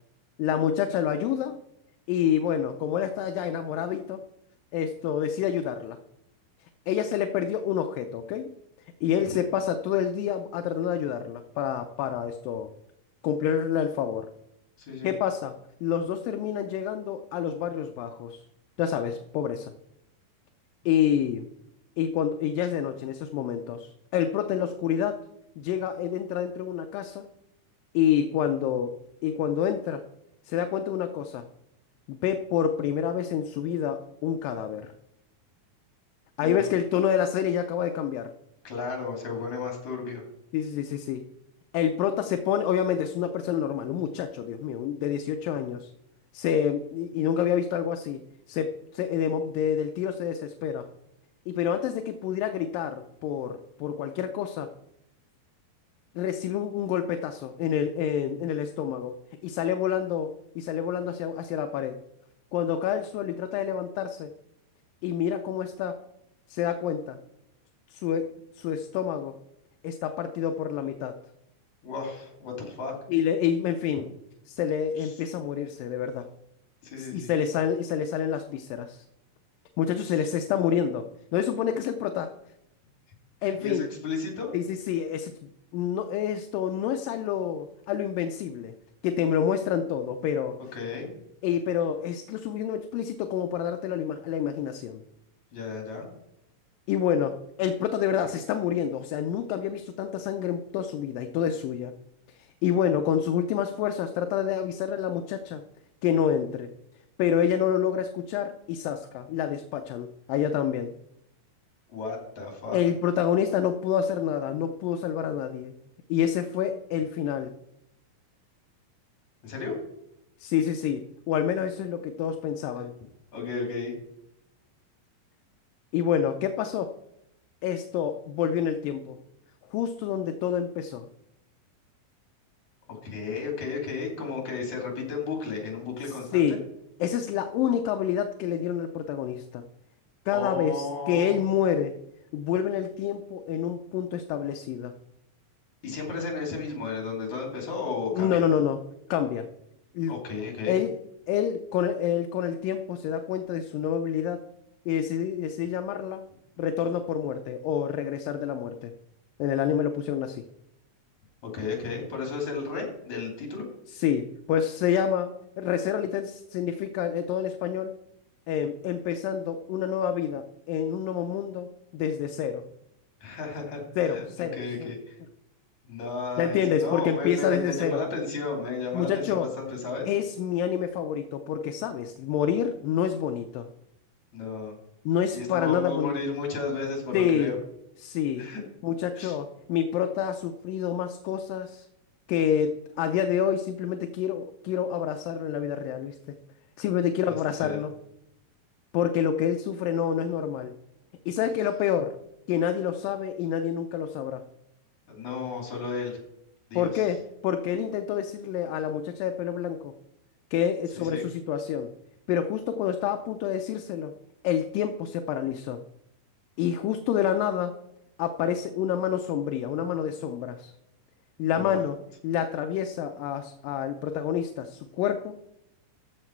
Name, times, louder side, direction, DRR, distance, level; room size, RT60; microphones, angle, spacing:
voice 1, 0.4-1.6 2.1-4.2 4.7-6.0 6.9-8.5 9.0-12.7 13.2-14.3 15.0-15.5 15.8-18.4 18.8-19.7 20.9-21.5 22.0-25.2 25.6-27.3 27.9-28.9 29.2-30.0 30.5-31.5 32.1-34.9 36.4-38.3 40.5-41.2 41.7-45.9 46.3-48.2 48.5-50.9 51.5-54.7 56.2-59.2 59.4-62.0 62.5-64.3 65.0-66.0 66.5-67.2 67.9-69.4 69.8-71.2 73.1-74.1 74.5-76.3 77.0-79.0 79.8-81.1 81.3-82.3 83.4-83.9 84.5-88.7 89.0-90.6 91.4-95.0 96.9-101.9 102.6-105.7 106.0-106.7 107.2-110.9 112.7-115.7 116.1-117.5 120.4-123.0 125.9-126.9 127.6-129.2 129.7-131.1 136.0-136.6 137.0-139.6 140.3-141.9 142.3-144.9 148.1-148.8 149.1-149.5 149.9-150.1 150.7-151.0 151.3-154.5 154.9-156.3 156.6-158.9 159.4-160.4 163.9-168.0 168.5-172.6 174.0-174.6 176.4-178.0 178.9-179.5 180.0-183.7 185.1-186.2 187.1-187.5 188.0-188.5 188.8-191.9 192.3-196.4 196.8-198.0 198.9-200.7 201.3-202.2 202.5-204.4 206.7-209.9 210.5-211.9 212.3-214.2 214.4-215.8 216.6-217.8 218.2-220.7 221.4-222.0 222.2-225.3, left 9 dB, 80° left, 7 dB, 2.2 m, -28 dB
voice 2, 14.8-15.2 36.4-36.6 38.6-40.2 71.8-73.0 75.0-75.1 76.8-77.3 83.4-84.5 90.7-91.1 95.5-96.1 111.9-112.8 119.4-119.7 123.3-124.0 132.9-136.6 140.3-141.4 145.8-148.4 150.1-150.8 161.4-163.7 173.2-173.8 174.1-174.3 174.5-175.1 175.9-180.1 184.3-184.8 185.3-187.6 188.4-188.6 189.2-189.4 197.2-197.8 205.1-206.2 206.7-207.0 211.1-211.3 221.5-221.8, left 4 dB, 55° left, 1 dB, 3.9 m, -33 dB
14.0 x 6.5 x 4.5 m, 0.81 s
omnidirectional pair, 4.2 m